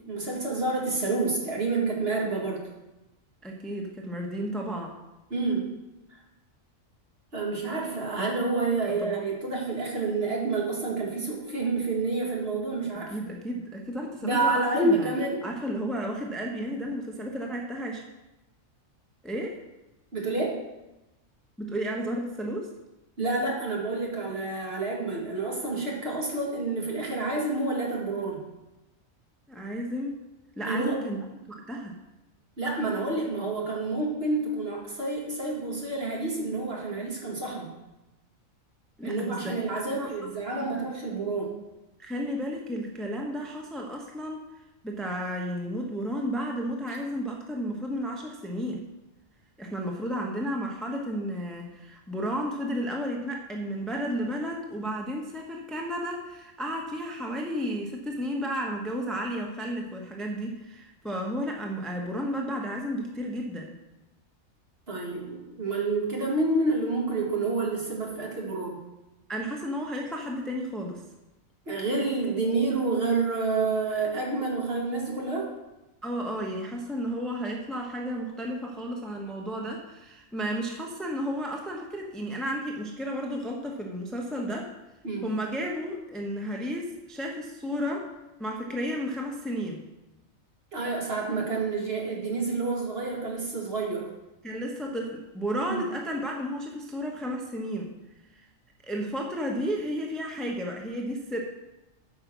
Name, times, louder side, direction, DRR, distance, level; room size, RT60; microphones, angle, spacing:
voice 1, 0.1-2.6 5.3-5.7 7.3-13.2 14.2-15.4 20.1-20.6 23.2-28.4 30.6-31.0 32.6-37.7 39.0-41.5 64.9-68.8 71.7-75.5 85.0-85.3 90.7-94.1 95.7-95.8, right 3 dB, 50° right, -2 dB, 2.2 m, -28 dB
voice 2, 3.4-4.9 8.9-9.1 13.1-15.1 15.4-18.0 19.2-19.6 21.6-22.7 29.5-30.2 30.6-31.2 31.5-31.9 39.0-39.6 39.9-40.8 42.0-44.4 44.8-48.9 49.6-63.7 69.3-71.0 76.0-84.7 85.2-88.1 88.4-89.8 94.4-97.9 98.3-98.5 98.8-101.4, equal, ahead, 0 dB, 0.8 m, -33 dB
9.0 x 5.5 x 6.0 m, 1.0 s
omnidirectional pair, 1.4 m